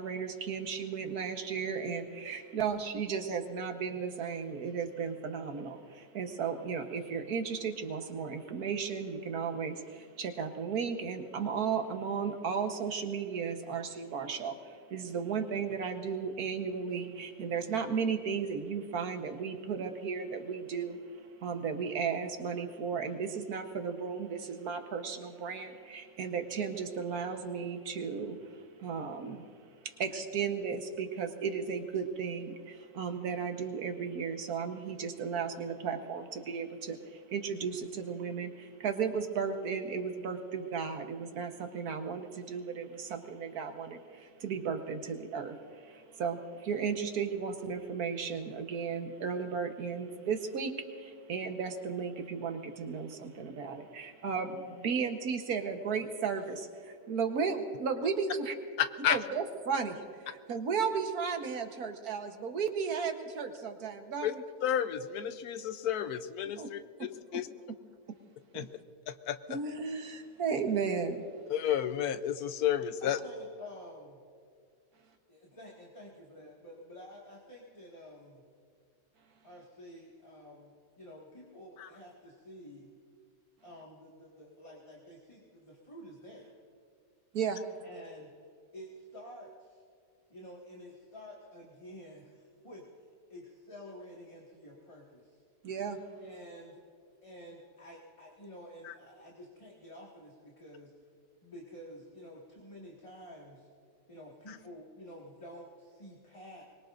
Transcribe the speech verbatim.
Raiders. Kim, she went last year, and y'all, she just has not been the same. It has been phenomenal. And so, you know, if you're interested, you want some more information, you can always check out the link. And I'm all I'm on all social media as R C Barshall. This is the one thing that I do annually, and there's not many things that you find that we put up here that we do, um, that we ask money for. And this is not for the room. This is my personal brand, and that Tim just allows me to um, extend this because it is a good thing um, that I do every year. So I'm, he just allows me the platform to be able to introduce it to the women, because it was birthed in, it was birthed through God. It was not something I wanted to do, but it was something that God wanted to be birthed into the earth. So if you're interested, you want some information, again, early bird ends this week. And that's the link if you want to get to know something about it. Um, B M T said a great service. Look, we, look, we be, look, that's funny. Because we don't be trying to have church, Alex, but we be having church sometimes, don't It's we? a service. Ministry is a service. Ministry is. is Amen. oh man, it's a service. I That think, um, and thank, and thank you for that. But but I, I think that um, R C, um, you know, people have to see, um, the, the, the, like like they see the, the fruit is there, Yeah. and it starts, you know, and it starts again with accelerating into your purpose. Yeah. And and I, I you know, and I, I just can't get off of this because because you know too many times you know people you know don't see past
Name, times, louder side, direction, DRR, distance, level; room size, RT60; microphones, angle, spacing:
voice 1, 0.0-21.0 21.4-28.4 28.8-29.4 30.0-45.5 45.8-58.5 59.1-60.0 60.3-64.4 66.6-66.7 67.0-67.1 68.5-68.7 69.5-71.2 87.3-87.6 95.6-96.0, right 6 dB, 70° right, 6 dB, 1.7 m, -35 dB
voice 2, 64.6-67.5 68.5-68.7 69.1-69.6 71.5-73.2 81.8-81.9 98.9-99.0, left 10 dB, 75° left, 11 dB, 1.2 m, -32 dB
voice 3, 73.0-74.2 75.3-78.4 79.4-82.9 83.6-86.5 87.8-88.3 88.7-89.8 90.3-92.9 93.3-95.4 96.2-96.8 97.2-100.9 101.4-103.7 104.1-106.6, equal, 20° left, -3 dB, 1.8 m, -50 dB
24.5 x 21.5 x 2.6 m, 2.3 s
omnidirectional pair, 1.7 m